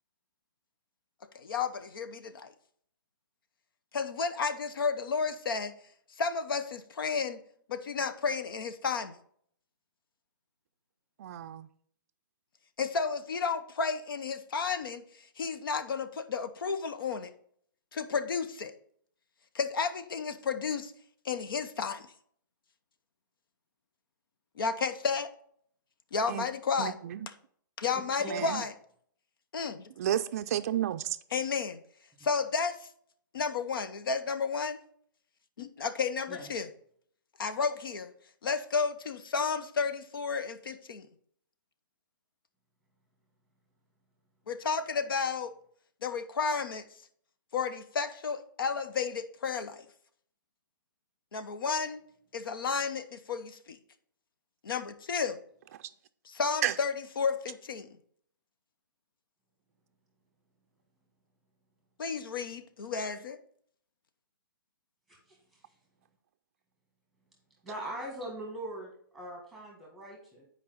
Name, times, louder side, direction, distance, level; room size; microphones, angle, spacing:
voice 1, 1.3-2.5 3.9-5.7 6.2-7.4 7.7-9.1 12.8-15.0 15.4-17.3 17.9-18.7 19.5-20.9 21.2-22.1 24.6-25.3 26.1-27.0 27.8-28.7 29.5-29.9 31.3-31.8 32.2-32.9 33.3-34.8 35.6-36.7 37.4-38.1 38.4-41.1 44.5-45.5 46.0-46.8 47.5-49.8 51.3-52.0 52.3-53.8 54.6-55.4 56.3-58.0 62.0-63.4, left 5 dB, 85° left, 0.9 m, -32 dB
voice 2, 11.2-11.7 26.3-26.5 26.8-27.3 28.3-28.6 30.0-31.2 55.7-55.9 56.6-56.8, right 11 dB, 45° right, 0.4 m, -32 dB
voice 3, 28.2-28.5 36.3-36.5 65.1-65.6 67.6-70.4, right 1 dB, ahead, 1.4 m, -41 dB
8.6 x 4.8 x 3.9 m
hypercardioid pair, 170°, 11 cm